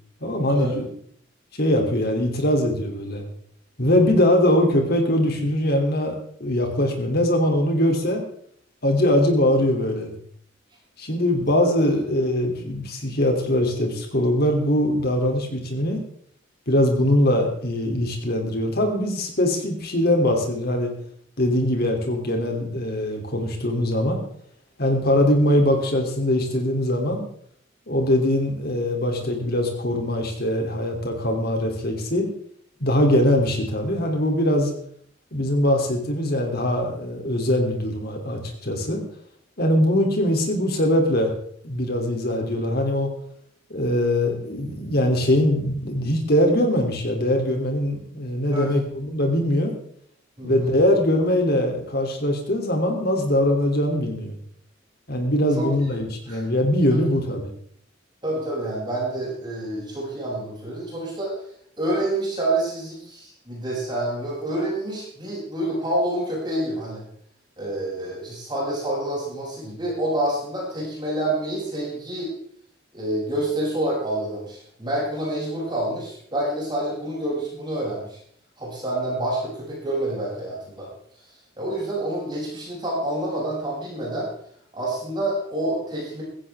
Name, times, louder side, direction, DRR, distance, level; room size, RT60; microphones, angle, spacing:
voice 1, 0.2-0.9 1.5-3.2 3.8-8.2 8.8-10.1 11.0-16.0 16.7-20.9 21.4-24.2 24.8-27.2 27.9-32.3 32.8-34.7 35.3-39.0 39.6-41.3 41.6-43.1 43.7-49.7 50.4-54.4 55.1-57.5, left 1 dB, 50° left, 3 dB, 3.1 m, -22 dB
voice 2, 50.4-50.7 55.6-55.7 56.3-56.4 56.9-57.0 58.2-61.3 61.8-67.0 67.6-72.3 72.9-78.2 78.6-80.9 81.6-84.3 84.7-86.2, right 1 dB, 20° right, -6 dB, 7.6 m, -28 dB
16.0 x 15.0 x 3.6 m, 0.62 s
head